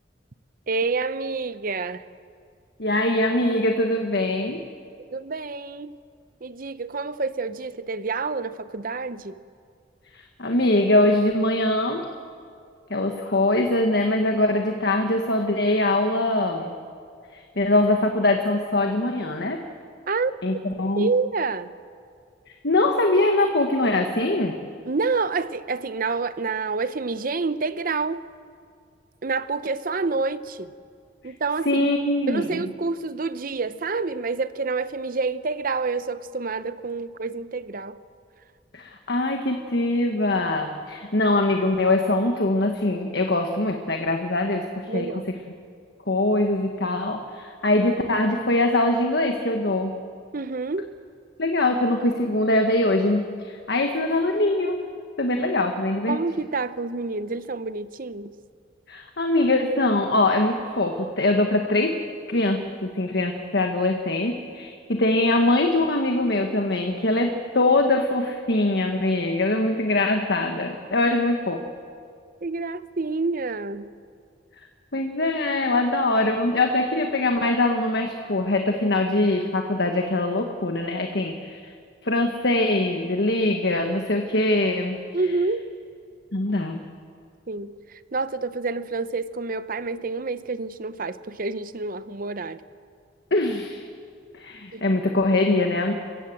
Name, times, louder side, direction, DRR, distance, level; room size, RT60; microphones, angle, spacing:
voice 1, 0.7-2.0 5.1-6.0 6.4-9.4 20.1-21.7 24.8-28.2 29.2-30.7 31.2-31.8 32.3-38.0 44.9-45.2 50.3-50.9 56.1-58.3 72.4-73.9 85.1-85.6 87.5-92.6 94.7-94.8, right 4 dB, 45° right, 13 dB, 0.7 m, -28 dB
voice 2, 2.8-4.6 10.1-12.0 12.9-16.7 17.3-19.6 20.4-21.1 22.5-24.6 31.6-32.6 38.7-44.7 44.9-45.1 46.1-49.9 51.4-54.9 55.2-56.2 58.9-62.0 62.3-71.6 74.9-81.6 82.0-85.0 86.3-86.8 93.3-93.8 94.3-95.9, left 2 dB, 60° left, 4 dB, 1.4 m, -22 dB
28.0 x 16.0 x 7.8 m, 2.2 s
head